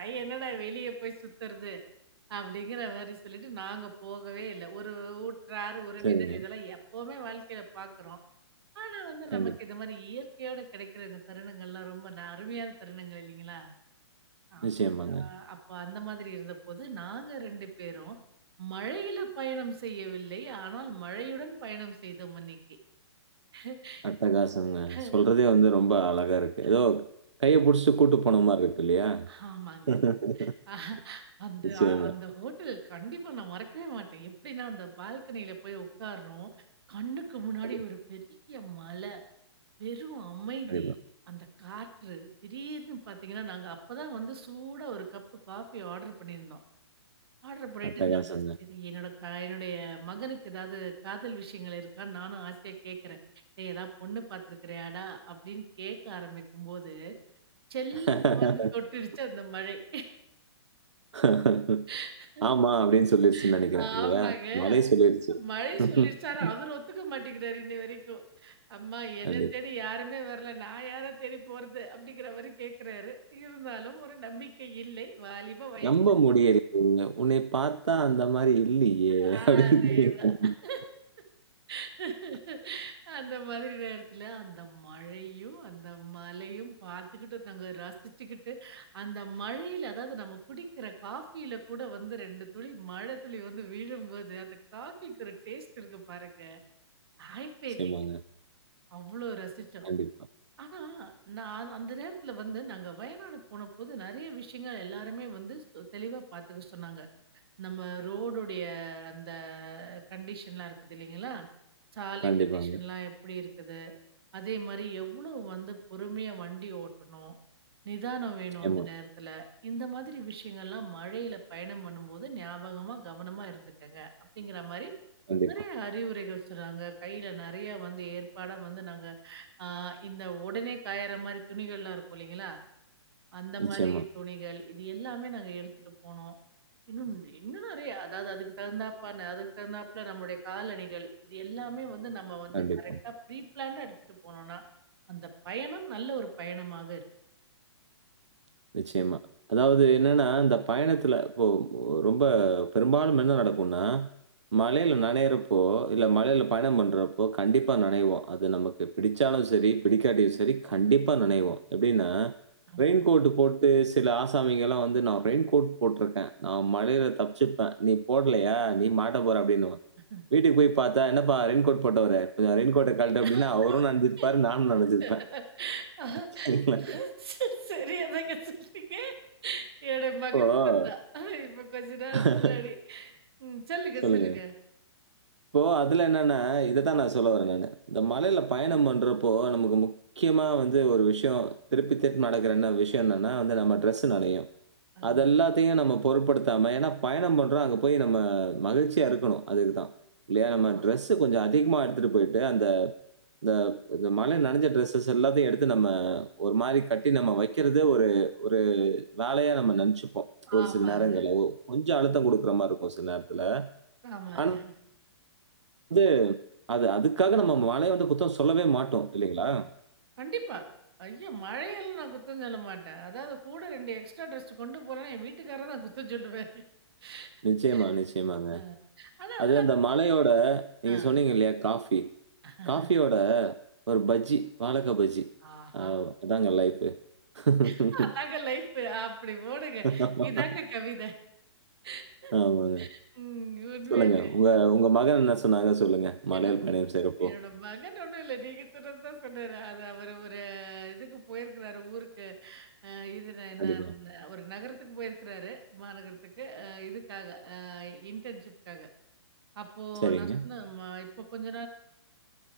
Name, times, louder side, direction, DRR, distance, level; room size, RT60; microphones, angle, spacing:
voice 1, 0.0-1.8 2.3-8.2 8.8-13.7 14.5-14.7 15.1-18.2 18.6-22.6 23.5-24.0 24.9-25.2 29.3-30.0 30.4-36.5 36.9-39.2 39.8-41.0 41.3-46.6 47.4-53.2 53.6-57.2 57.7-60.1 61.9-62.5 63.3-64.8 65.3-75.9 79.2-80.8 81.7-96.6 97.2-97.9 98.9-99.9 100.6-107.1 107.6-111.5 111.9-113.9 114.3-117.4 117.9-124.1 124.4-124.9 125.5-132.6 133.3-136.4 136.9-144.6 145.1-147.1 162.7-163.1 170.1-170.2 173.2-173.8 174.2-174.3 175.0-179.2 179.4-183.1 183.4-184.5 195.0-195.3 200.5-200.8 210.5-211.3 214.0-214.7 220.2-220.7 221.0-226.6 227.0-227.3 227.7-227.9 228.5-229.6 230.0-230.2 230.9-231.2 232.4-232.9 235.4-236.0 237.6-241.2 241.8-242.3 242.8-244.6 246.3-246.6 247.2-258.9 259.6-261.7, right 6 dB, 60° right, 7 dB, 1.8 m, -39 dB
voice 2, 6.0-6.4 9.3-9.6 14.6-15.3 24.0-27.1 27.4-29.3 29.9-30.5 31.6-32.1 37.7-37.8 40.7-40.9 47.8-48.6 58.1-58.7 61.1-61.9 62.4-65.4 65.8-66.1 66.4-66.5 69.2-69.5 75.8-80.5 97.8-98.2 99.8-100.1 112.2-112.8 118.6-118.9 125.3-125.5 133.6-134.0 142.5-143.0 148.7-149.2 149.5-154.1 154.5-162.3 162.8-169.8 170.3-175.2 176.5-177.0 180.3-180.9 182.1-182.6 184.0-184.4 185.5-194.5 195.0-199.9 200.3-202.9 203.4-213.7 214.4-214.6 215.9-216.4 216.7-219.7 227.4-228.6 229.4-232.1 232.7-233.6 233.9-235.3 235.7-237.0 237.4-238.1 239.8-240.5 242.3-242.9 243.9-247.4 253.6-253.9 260.0-260.5, right 6 dB, 85° right, 13 dB, 0.4 m, -25 dB
11.0 x 10.5 x 4.7 m, 0.80 s
figure-of-eight pair, 125°, 15 cm